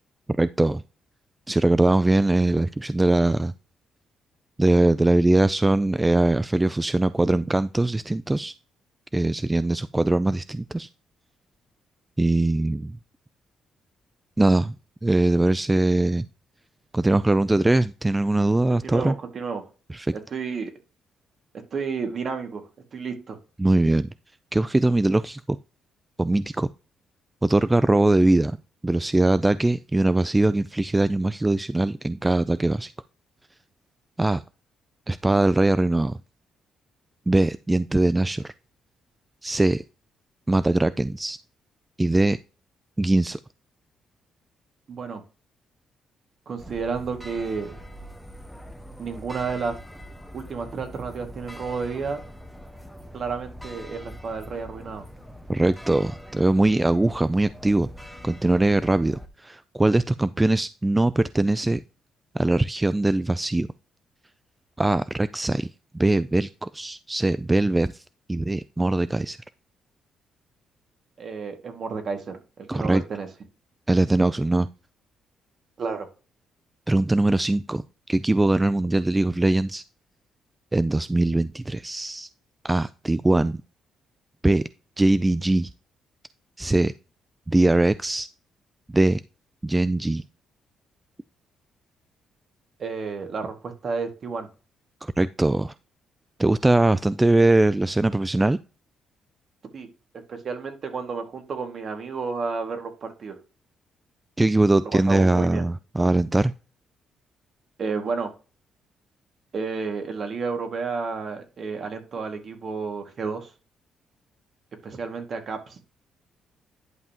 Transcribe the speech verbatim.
Correcto. Si recordamos bien, eh, la descripción de la, de, de la habilidad son, eh, Afelio fusiona cuatro encantos distintos, que serían de sus cuatro armas distintas. Y nada, eh, ¿te parece? Continuamos con la pregunta tres. ¿Tiene alguna duda hasta Continuemos, ahora? continuemos. Perfecto. Estoy, estoy dinámico, estoy listo. Muy bien. ¿Qué objeto mitológico o mítico otorga robo de vida, velocidad de ataque y una pasiva que inflige daño mágico adicional en cada ataque básico? A. Espada del Rey Arruinado. B. Diente de Nashor. C. Mata Krakens. Y D. Ginzo. Bueno, considerando que ninguna de las últimas tres alternativas tienen robo de vida, claramente es la espada del rey arruinado. Correcto. Te veo muy aguja, muy activo. Continuaré rápido. ¿Cuál de estos campeones no pertenece a la región del vacío? A. Rek'Sai. B. Vel'Koz. C. Bel'Veth. Y D. Mordekaiser. Eh, es Mordekaiser, el que no Correcto. pertenece. Él es de Noxus, ¿no? Claro. Pregunta número cinco. ¿Qué equipo ganó el Mundial de League of Legends en dos mil veintitrés? A. T uno. B. J D G. C. D R X. D. Gen.G. Eh, la respuesta es T uno. Correcto. ¿Te gusta bastante ver la escena profesional? Sí, especialmente cuando me junto con mis amigos a ver los partidos. ¿Qué equipo tú Lo tiendes pasamos muy bien. a, a alentar? Eh, bueno, eh, en la Liga Europea eh, aliento al equipo G dos, especialmente a Caps.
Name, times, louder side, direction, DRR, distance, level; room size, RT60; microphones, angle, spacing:
voice 1, 0.4-0.8 1.5-3.5 4.6-8.5 9.1-10.9 12.2-13.0 14.4-14.7 15.0-16.2 16.9-19.2 19.9-20.1 23.6-24.1 24.5-25.6 26.2-26.7 27.4-28.6 28.8-32.9 34.2-34.4 35.1-36.2 37.3-38.5 39.4-39.8 40.5-41.4 42.0-42.4 43.0-43.4 55.5-57.9 58.2-61.8 62.3-63.7 64.8-65.7 65.9-68.0 68.3-69.4 72.7-73.0 73.9-74.7 76.9-77.8 78.1-79.8 80.7-82.3 82.6-83.6 84.4-84.7 85.0-85.7 86.6-86.9 87.5-88.3 88.9-89.2 89.6-90.2 95.0-95.7 96.4-98.6 104.4-106.5, right 2 dB, 15° right, 15 dB, 0.3 m, -21 dB
voice 2, 18.8-19.6 20.1-20.7 21.7-22.6 22.9-23.4 44.9-45.2 46.5-47.7 49.0-49.8 50.3-52.2 53.1-55.1 71.2-73.3 75.8-76.1 92.8-94.5 99.7-99.9 100.3-103.4 104.8-105.6 107.8-108.3 109.5-113.5 114.8-115.8, right 5 dB, 50° right, 5 dB, 2.0 m, -31 dB
sound 1, 46.6-59.3, equal, ahead, 1.0 m, -43 dB
11.0 x 5.4 x 2.9 m, 0.33 s
cardioid pair, 90°, 0 cm